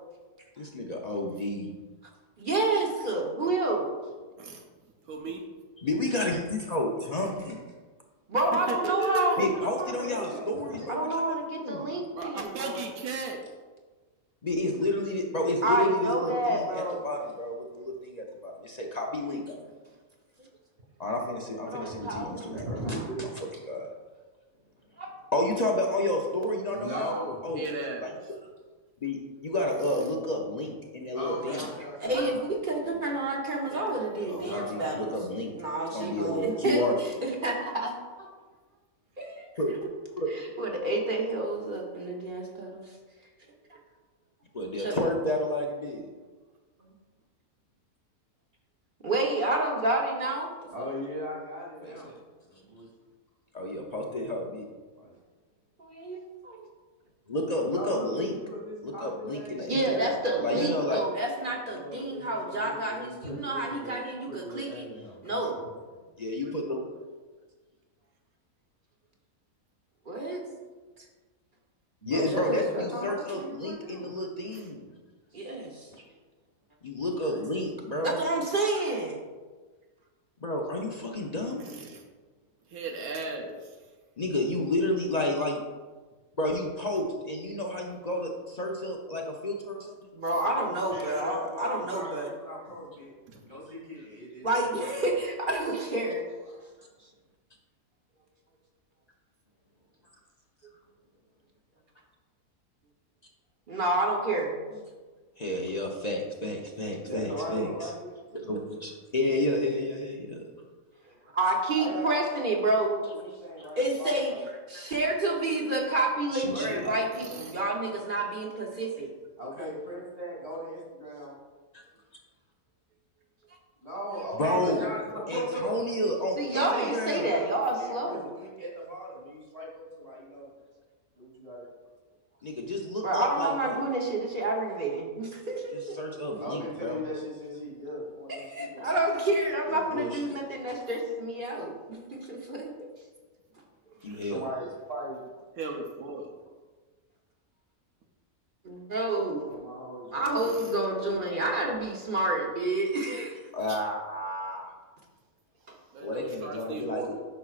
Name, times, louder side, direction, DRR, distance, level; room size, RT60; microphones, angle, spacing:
voice 1, 0.6-1.7 5.8-7.6 9.4-11.9 14.4-19.7 21.0-23.3 23.7-23.9 25.3-27.1 27.4-27.6 28.0-28.1 29.0-31.6 32.0-32.2 34.2-35.5 35.9-36.9 39.6-39.7 40.2-40.3 44.5-46.1 51.8-52.2 53.5-54.7 57.3-58.4 58.8-60.2 60.4-61.1 66.2-66.8 72.1-74.9 76.8-78.2 80.4-81.6 84.2-85.6 86.4-88.3 88.6-89.8 105.4-107.9 108.3-110.4 113.6-113.7 116.3-116.9 121.7-121.8 124.4-124.8 125.3-127.3 132.4-133.8 135.7-137.0 139.9-140.1 144.0-144.4 153.5-154.7 156.0-157.2, left 1 dB, 40° left, 0 dB, 0.6 m, -31 dB
voice 2, 2.4-3.9 8.3-10.5 10.9-12.8 15.6-17.1 21.7-22.9 25.0-25.1 26.9-27.2 31.6-31.7 32.0-35.1 35.5-38.3 39.2-39.5 39.8-39.9 40.3-42.8 43.7-43.8 44.8-45.1 49.0-50.5 50.8-50.9 55.8-56.2 56.4-56.6 59.6-64.9 65.2-65.6 70.1-70.4 72.1-72.9 75.3-75.9 78.0-79.2 90.2-92.3 94.4-96.3 103.7-104.8 111.3-113.0 113.8-119.1 126.4-128.3 133.0-136.0 138.3-142.7 148.6-149.6 150.1-153.4, right 2 dB, 40° right, -1 dB, 1.1 m, -29 dB
voice 3, 5.1-5.4 8.5-9.5 12.1-13.5 27.5-28.3 33.7-34.2 74.5-74.7 81.6-82.0 82.7-83.5 90.2-90.3 93.3-93.4 117.1-117.6 144.1-144.3 145.6-146.3 150.4-150.7 153.7-153.8 155.9-157.2, right 2 dB, 90° right, 2 dB, 1.2 m, -36 dB
voice 4, 10.3-11.0 22.0-22.3 22.5-23.2 26.7-27.5 31.1-33.2 34.3-35.2 36.6-36.9 50.7-52.1 52.5-52.9 54.9-55.1 57.6-60.9 61.4-65.4 65.9-66.0 72.0-74.1 76.0-76.1 90.4-93.1 93.4-94.9 96.5-96.7 107.1-108.1 109.3-109.5 111.8-114.4 116.7-117.8 119.4-121.3 123.8-125.8 126.5-127.5 127.8-130.5 131.2-131.6 136.3-138.9 140.7-140.8 144.0-145.2 149.4-151.7, equal, 55° right, -4 dB, 2.8 m, -39 dB
10.0 x 6.1 x 2.4 m, 1.3 s
omnidirectional pair, 1.5 m